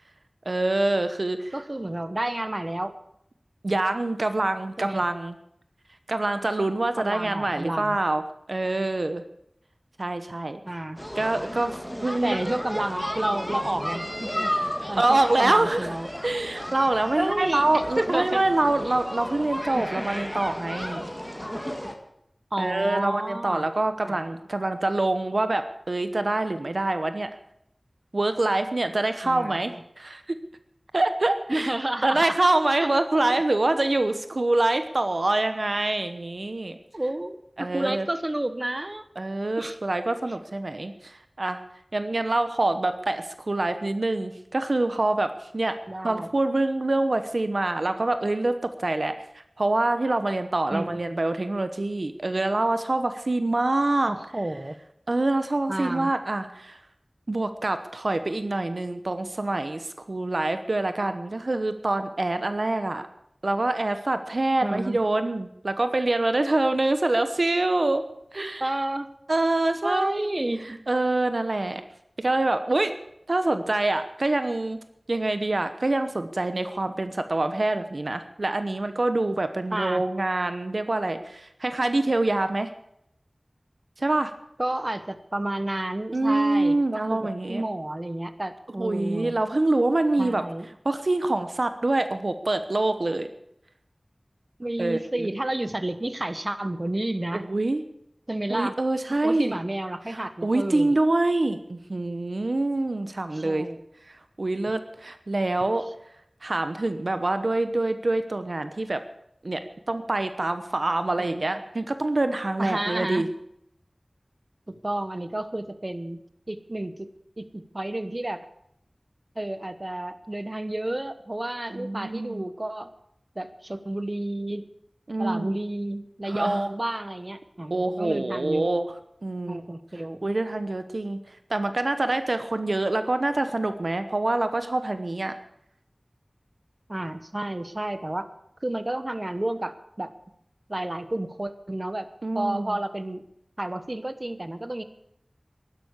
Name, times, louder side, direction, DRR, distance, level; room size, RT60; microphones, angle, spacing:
voice 1, 0.4-1.5 3.6-5.4 6.1-8.2 8.5-9.2 10.0-10.6 11.2-12.4 15.0-15.9 16.2-21.0 22.6-27.3 28.1-29.7 30.0-30.4 30.9-31.7 32.0-36.8 37.6-38.1 39.2-41.6 41.9-45.8 46.0-54.1 55.1-56.8 57.3-63.0 63.4-68.0 68.3-68.6 69.3-70.5 70.9-71.8 72.2-72.9 73.3-74.8 75.1-82.7 84.0-84.3 86.1-87.6 88.8-90.4 90.8-93.3 94.8-95.3 97.3-97.8 98.5-99.5 100.1-103.7 104.1-105.8 106.4-109.0 109.4-109.6 109.9-113.3 121.7-122.4 125.1-125.6 126.2-126.6 127.7-129.0 129.2-129.6 130.2-131.2 131.5-135.3 142.2-142.8, right 2 dB, 75° right, 9 dB, 1.0 m, -25 dB
voice 2, 1.5-2.9 4.8-5.0 7.0-8.0 10.6-11.0 12.2-14.0 14.9-16.1 17.2-18.5 22.5-23.7 24.0-24.2 29.2-29.8 31.5-32.4 32.8-32.9 33.3-33.4 36.9-39.0 39.6-39.8 45.9-46.3 50.7-51.0 54.1-54.7 55.7-56.1 64.6-65.0 68.6-69.1 69.8-70.8 79.7-80.0 84.6-87.2 87.5-89.3 90.2-90.7 94.6-97.4 98.3-98.7 99.1-100.9 103.3-103.8 111.2-111.4 112.6-113.3 114.7-116.2 116.5-117.1 117.4-118.4 119.3-122.9 123.3-124.6 125.2-128.7 129.5-130.2 136.9-138.3 138.6-140.1 140.7-142.1 142.3-143.2 143.6-144.8, right 1 dB, 45° right, 11 dB, 1.1 m, -30 dB
sound 1, 11.0-21.9, equal, 5° left, 2.2 m, -33 dB
12.0 x 11.5 x 8.2 m, 0.74 s
wide cardioid pair, 45°, 0 cm